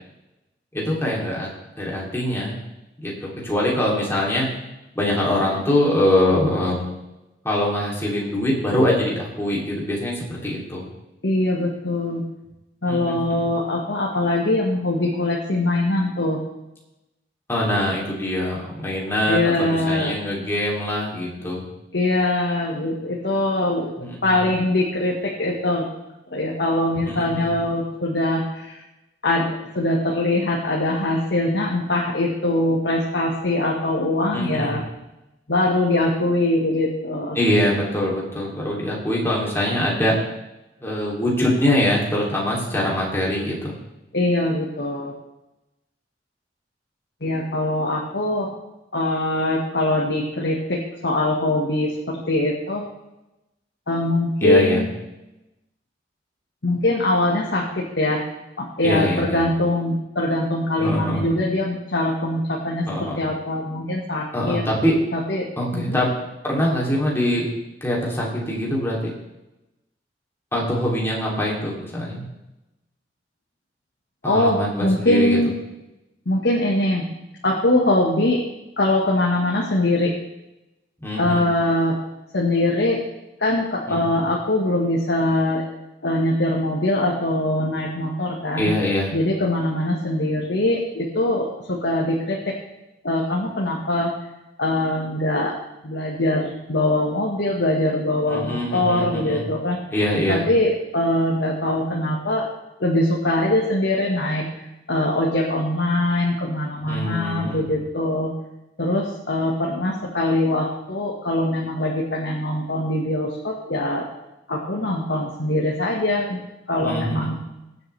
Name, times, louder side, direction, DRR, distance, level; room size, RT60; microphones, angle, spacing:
voice 1, 0.7-1.5 1.8-2.6 3.0-4.5 4.9-7.0 7.4-10.9 12.9-13.5 17.5-21.7 24.0-24.4 26.9-27.5 34.3-34.8 37.3-40.2 40.8-43.8 54.4-54.8 58.8-59.5 60.8-61.2 62.9-63.2 64.3-64.9 65.6-66.1 66.4-67.5 67.8-69.1 70.5-72.2 74.2-75.4 81.0-81.4 83.9-84.0 88.6-89.2 98.3-99.4 99.9-100.4 106.8-107.6 116.8-117.3, left 1 dB, 15° left, -4 dB, 3.0 m, -23 dB
voice 2, 11.2-12.2 12.8-16.4 19.3-20.2 21.9-23.9 24.2-25.9 26.3-28.8 29.2-34.8 35.5-37.4 44.1-45.1 47.2-48.5 48.9-52.8 53.9-54.9 56.6-58.3 58.6-64.6 65.1-65.5 65.7-66.0 74.2-75.5 76.2-77.1 77.4-78.4 78.8-80.1 81.2-82.0 82.3-83.0 83.4-85.6 86.0-88.7 89.1-92.4 93.0-94.1 94.6-95.5 95.8-99.8 100.3-102.4 102.8-104.4 104.9-108.3 108.8-114.1 114.5-116.4 116.7-117.4, left 1 dB, 70° left, -2 dB, 1.6 m, -22 dB
21.0 x 8.0 x 3.4 m, 0.96 s
head